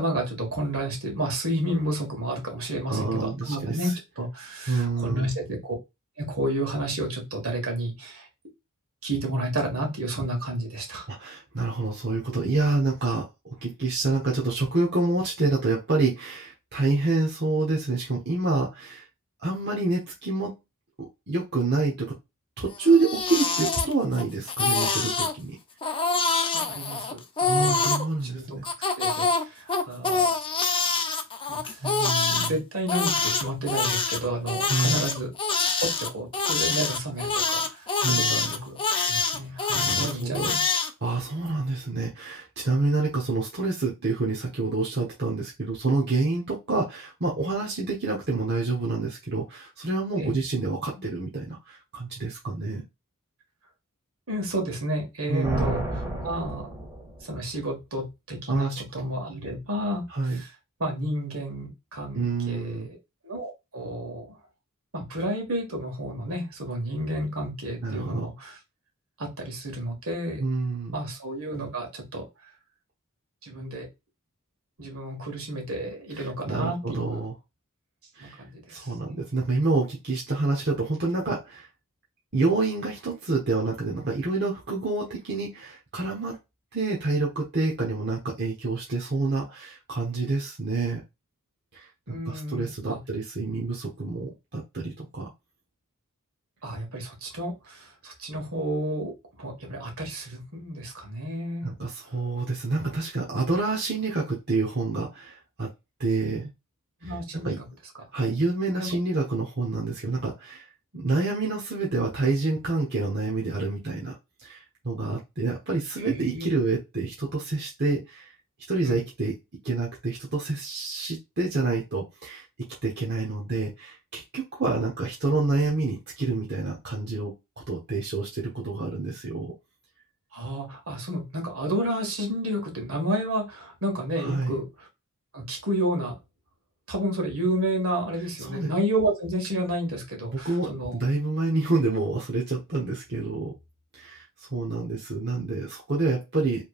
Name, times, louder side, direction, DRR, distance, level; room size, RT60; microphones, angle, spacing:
voice 1, 0.0-3.9 4.2-5.8 6.2-8.3 9.0-11.1 26.5-27.9 28.3-28.6 29.0-29.3 29.6-30.2 31.5-31.8 32.3-35.3 35.6-37.6 38.1-38.7 39.0-40.6 50.2-50.4 54.3-55.8 56.2-56.7 57.3-60.0 60.8-63.0 63.2-64.3 64.9-68.5 69.2-70.4 70.9-72.2 73.4-73.9 74.8-77.2 78.2-78.8 92.1-93.0 96.6-97.8 98.0-99.1 99.4-101.7 107.0-107.5 108.8-108.9 116.0-116.5 118.9-119.0 130.3-134.6 135.3-136.1 136.9-141.0, right 1 dB, 70° right, 2 dB, 1.9 m, -30 dB
voice 2, 2.9-3.9 4.7-5.3 11.1-13.3 13.6-19.0 19.4-20.6 21.0-22.1 22.6-25.5 27.5-28.6 31.8-32.6 34.6-35.0 38.0-38.6 39.7-40.6 41.0-52.8 55.3-55.8 58.5-58.8 60.1-60.4 62.1-62.9 67.8-68.2 70.4-71.0 76.1-77.3 78.1-78.4 78.7-81.7 82.3-86.4 86.7-91.0 91.7-95.3 101.6-105.7 106.0-106.5 107.0-107.6 108.1-110.6 110.9-114.1 114.4-114.6 114.8-118.3 118.7-119.4 119.6-122.4 122.8-127.4 127.7-129.5 134.2-134.6 138.4-138.7 140.3-143.5 143.9-144.2 144.5-146.7, right 3 dB, 50° right, -4 dB, 1.3 m, -27 dB
Crying sobbing, 22.8-24.2 24.5-25.3 25.8-28.0 28.6-32.5 32.9-40.9, left 4 dB, 25° left, 0.6 m, -25 dB
sound 1, 55.4-57.4, right 1 dB, 15° right, 2.2 m, -31 dB
5.1 x 3.6 x 2.5 m, 0.23 s
head